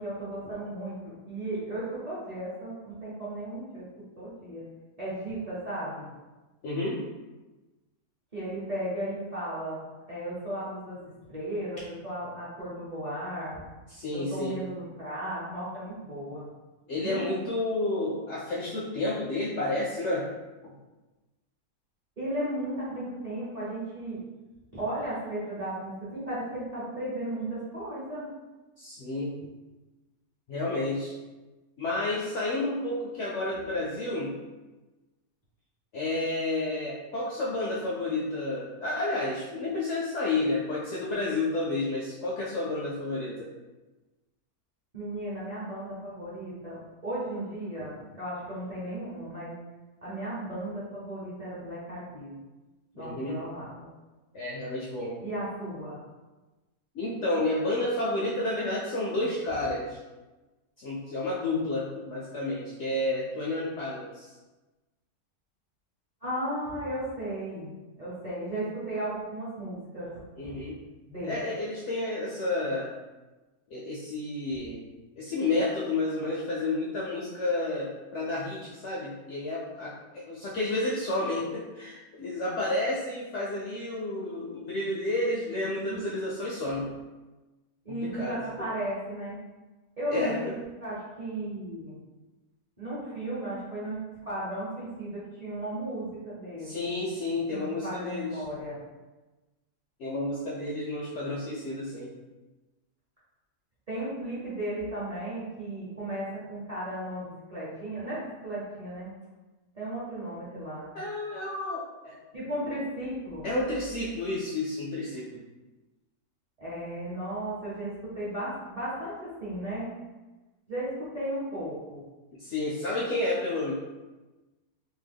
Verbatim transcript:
Eu tô gostando muito. E eu escuto todo dia, essa não tem como nem mentir, eu escuto todo dia. É Gita, sabe? Que ele pega e fala: é, eu sou a luz das estrelas, eu sou a, a cor do luar, eu Sim, sou o sim. medo do fraco. Nossa, é muito boa. Ele é muito à frente do tempo dele, parece, né? Ele é muito à frente do tempo. A gente olha as letras das músicas assim, parece que ele estava prevendo muitas coisas. Sim, realmente. Mas saindo um pouco aqui agora do Brasil, é... qual que é a sua banda favorita? Ah, aliás, nem precisa sair, né? Pode ser do Brasil, talvez, mas qual que é a sua banda favorita? Menina, minha banda favorita, hoje em dia, eu acho que eu não tenho nenhuma, mas a minha banda favorita era Black Eyed Peas. Nossa, eu Uhum. amava. É realmente bom. E a sua? Então, minha banda favorita, na verdade, são dois caras. São- É uma dupla, basicamente, que é Twenty One Pilots. Ah, eu sei, eu sei. Já escutei algumas músicas Uhum. É, deles. é, eles têm essa, esse, esse método, mais ou menos, de fazer muita música pra dar hit, sabe? E aí, a- a- só que às vezes eles somem. Eles aparecem, faz ali o, o brilho deles, ganha muita visualização e some. E Complicado. desaparece, né? Eu É. lembro, acho que num filme, acho que foi no Esquadrão Suicida, que tinha uma música deles, Sim, sim, tem uma no música Família deles. Glória. Tem uma música deles no Esquadrão Suicida, sim. Tem um clipe dele também que começa com um cara numa bicicletinha. Não é bicicletinha, né? Tem um outro nome aqui lá. É, é um Tipo um triciclo. é um triciclo, isso, isso, um triciclo. É, nossa, eu já escutei bas- bastante assim, né? Já escutei um pouco. Sim, sabe quem é, pelo,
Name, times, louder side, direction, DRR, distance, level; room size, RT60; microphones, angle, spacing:
voice 1, 0.0-3.9 4.2-4.6 5.0-6.1 8.3-11.0 11.3-13.6 14.1-16.5 16.9-17.2 22.2-24.2 24.7-28.3 44.9-49.5 50.0-52.3 52.9-53.9 55.2-56.0 66.2-70.6 71.1-71.4 85.9-86.0 86.6-86.9 87.8-89.4 90.0-90.5 90.8-92.0 92.8-96.8 97.5-98.8 103.9-109.1 109.7-110.9 112.3-113.5 116.6-119.9 120.7-122.0, right 1 dB, 40° right, -9 dB, 0.6 m, -35 dB
voice 2, 6.6-7.0 13.9-14.6 16.9-20.3 28.8-29.4 30.5-31.1 31.8-34.4 35.9-43.5 53.0-53.4 54.3-55.2 56.9-60.0 60.8-64.3 70.4-70.8 71.2-72.9 73.7-74.8 75.2-86.9 87.9-88.4 90.1-90.4 96.6-98.4 100.0-102.1 110.9-112.1 113.4-115.4 122.4-123.7, left 2 dB, 70° left, -5 dB, 0.7 m, -31 dB
2.8 x 2.1 x 3.4 m, 1.2 s
omnidirectional pair, 1.7 m